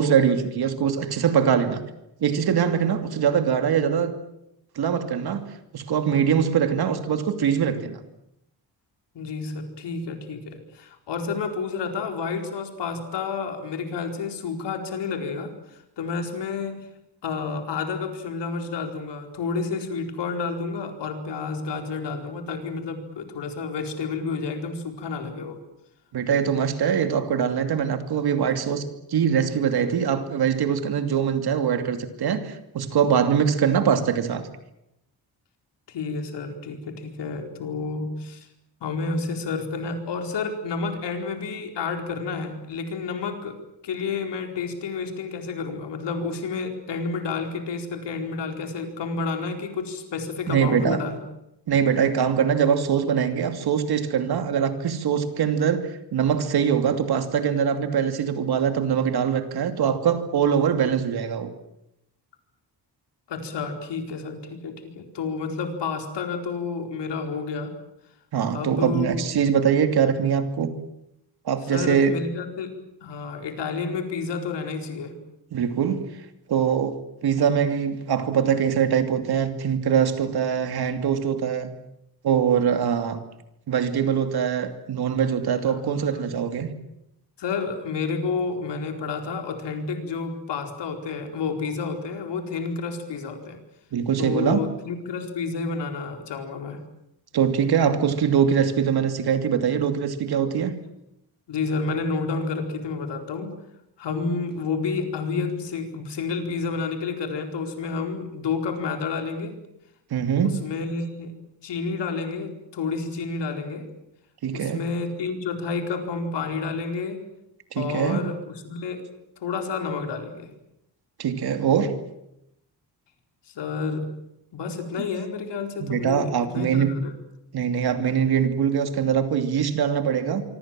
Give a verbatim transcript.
Ready हो चुकी है, उसको बस अच्छे से पका लेना। एक चीज़ का ध्यान रखना, उससे ज़्यादा गाढ़ा या ज़्यादा पतला मत करना, उसको आप मीडियम उस पर रखना, उसके बाद उसको फ्रीज में रख देना। जी सर, ठीक है, ठीक है। और सर मैं पूछ रहा था, व्हाइट सॉस पास्ता मेरे ख्याल से सूखा अच्छा नहीं लगेगा, तो मैं इसमें अ, आधा कप शिमला मिर्च डाल दूंगा, थोड़े से स्वीट कॉर्न डाल दूंगा और प्याज गाजर डाल दूंगा, ताकि मतलब थोड़ा सा वेजिटेबल भी हो जाए, एकदम सूखा ना लगे वो। बेटा ये तो मस्ट है, ये तो आपको डालना ही था। मैंने आपको अभी व्हाइट सॉस की रेसिपी बताई थी, आप वेजिटेबल्स के अंदर जो मन चाहे वो ऐड कर सकते हैं, उसको आप बाद में मिक्स करना पास्ता के साथ। ठीक है सर, ठीक है, ठीक है। तो हमें उसे सर्व करना है, और सर नमक एंड में भी ऐड करना है, लेकिन नमक के लिए मैं टेस्टिंग वेस्टिंग कैसे करूँगा? मतलब उसी में एंड में डाल के टेस्ट करके एंड में डाल के ऐसे कम बढ़ाना है, कि कुछ स्पेसिफिक नहीं अमाउंट बेटा, में डालना है? नहीं बेटा, एक काम करना, जब आप सॉस बनाएंगे आप सॉस टेस्ट करना, अगर आपकी सॉस के अंदर नमक सही होगा तो पास्ता के अंदर आपने पहले से जब उबाला है तब नमक डाल रखा है, तो आपका ऑल ओवर बैलेंस हो जाएगा वो। अच्छा, ठीक है सर, ठीक है, ठीक है। तो मतलब पास्ता का तो मेरा हो गया। हाँ, तो अब अब नेक्स्ट चीज़ बताइए क्या रखनी है आपको, आप जैसे। सर मेरे ख्याल से, हाँ, इटालियन में पिज़्ज़ा तो रहना ही चाहिए। बिल्कुल। तो पिज़्ज़ा में भी आपको पता है कई सारे टाइप होते हैं, थिन क्रस्ट होता है, हैंड टोस्ट होता है, और वेजिटेबल होता है, नॉन वेज होता है, तो आप कौन सा रखना चाहोगे? सर मेरे को, मैंने पढ़ा था ऑथेंटिक जो पास्ता होते हैं, वो पिज़्ज़ा होते हैं, वो थिन क्रस्ट पिज़्ज़ा होते हैं। बिल्कुल सही बोला। तो थिन क्रस्ट पिज़्ज़ा ही बनाना चाहूँगा मैं। तो ठीक है, आपको उसकी डो की रेसिपी तो मैंने सिखाई थी, बताइए डो की रेसिपी क्या होती है। जी सर, मैंने नोट डाउन कर रखी थी, मैं बताता हूँ। हम वो भी अभी अब सि, सिंगल पिज़्ज़ा बनाने के लिए कर रहे हैं, तो उसमें हम दो कप मैदा डालेंगे, हम्म हम्म। उसमें चीनी डालेंगे, थोड़ी सी चीनी डालेंगे, ठीक है। उसमें तीन चौथाई कप हम पानी डालेंगे, ठीक है। और उसमें थोड़ा सा नमक डालेंगे। ठीक है, और सर बस इतना ही है, मेरे ख्याल से तो बेटा, आप इतना ही मेन, डालना है। नहीं नहीं, आप मेन इंग्रेडिएंट भूल गए, उसके अंदर आपको यीस्ट डालना पड़ेगा।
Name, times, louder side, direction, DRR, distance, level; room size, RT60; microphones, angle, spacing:
voice 1, 0.0-1.8 2.2-4.2 4.8-5.4 5.7-8.0 26.1-28.8 29.1-34.5 50.5-51.0 51.7-55.8 56.1-61.5 68.3-70.7 71.5-72.1 75.5-76.0 76.5-77.0 77.2-81.7 82.2-83.2 83.7-86.7 93.9-94.6 97.3-100.7 110.1-110.6 114.4-114.8 117.7-118.3 121.2-121.9 125.8-126.9 127.5-130.4, right 7 dB, 60° right, 8 dB, 2.8 m, -23 dB
voice 2, 9.1-16.9 17.2-25.6 35.9-38.5 38.8-43.5 43.8-51.2 63.3-67.7 68.5-69.2 71.7-72.8 73.0-75.2 77.4-77.6 85.7-86.3 87.4-93.6 94.2-96.8 101.5-103.6 104.0-109.5 110.4-111.3 111.6-113.9 114.5-117.2 117.7-119.0 119.4-120.5 123.5-124.1 124.5-127.2, left 4 dB, 75° left, 5 dB, 4.6 m, -30 dB
25.5 x 25.0 x 7.6 m, 0.82 s
wide cardioid pair, 165°, 42 cm